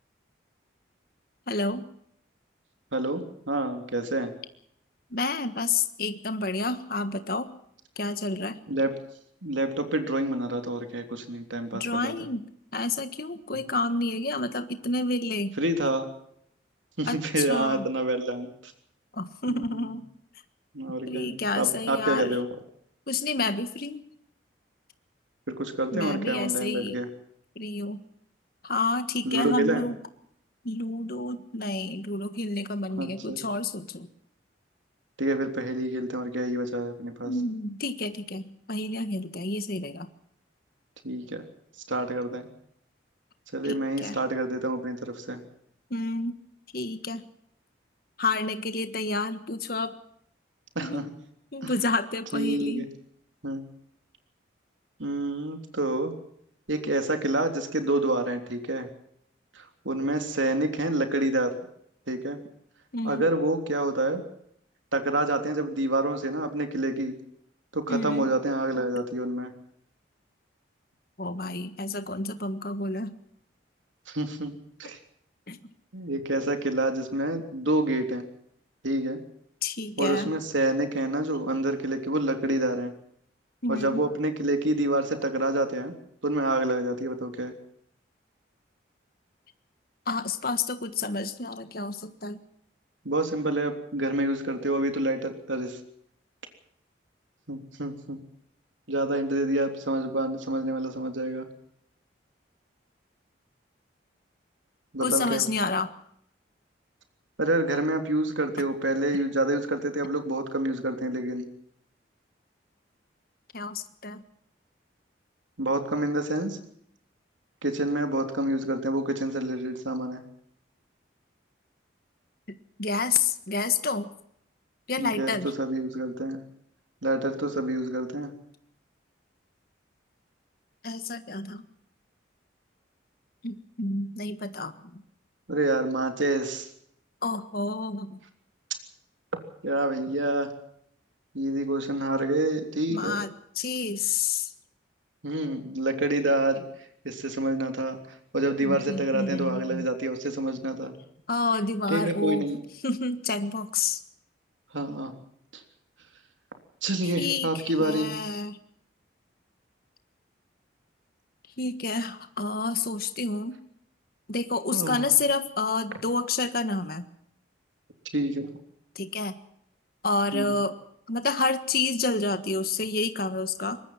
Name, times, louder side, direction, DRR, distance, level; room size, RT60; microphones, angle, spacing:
voice 1, 1.5-1.9 5.1-7.5 8.0-8.6 11.7-15.6 17.1-17.9 19.1-20.0 21.1-22.3 23.1-24.0 25.9-27.0 27.5-28.0 28.6-30.0 30.6-34.1 37.2-40.1 43.6-44.2 45.9-46.4 46.7-47.2 48.2-50.0 50.8-51.1 51.5-52.9 62.9-63.3 67.9-68.3 71.2-73.2 75.5-75.6 79.6-80.3 83.6-84.0 90.1-92.4 105.0-105.9 113.5-114.2 122.8-124.1 124.9-125.5 130.8-131.6 133.4-135.0 137.2-138.2 142.9-144.5 148.6-149.9 151.3-152.4 152.8-154.0 157.2-158.6 161.6-163.6 164.3-167.0 168.9-169.4 170.0-170.8 171.1-173.8, left 3 dB, 50° left, 10 dB, 1.5 m, -29 dB
voice 2, 2.9-4.3 8.7-8.9 9.4-12.1 15.6-16.1 17.0-18.7 19.5-19.9 20.7-22.5 25.5-27.1 29.2-29.8 33.0-33.4 35.2-37.3 41.0-41.4 41.9-42.5 43.5-45.4 50.7-51.1 51.6-51.7 52.3-52.8 53.4-53.6 55.0-56.1 56.7-58.9 59.5-61.5 62.1-62.4 63.0-64.2 64.9-67.2 67.7-69.5 74.1-74.5 74.8-75.0 75.9-78.2 78.8-79.2 80.0-82.9 83.7-85.9 86.2-87.5 93.0-95.8 97.5-98.2 98.9-101.5 104.9-105.4 107.4-111.5 115.6-116.6 117.6-120.2 125.0-126.4 127.0-128.3 135.5-136.7 139.6-140.5 141.3-143.2 145.2-146.6 147.0-148.0 148.3-150.9 151.9-152.6 154.7-155.1 155.5-155.6 156.8-158.1 164.7-165.1 168.1-168.5 170.3-170.5, right 1 dB, 85° right, 6 dB, 3.4 m, -28 dB
23.5 x 20.0 x 5.8 m, 0.69 s
head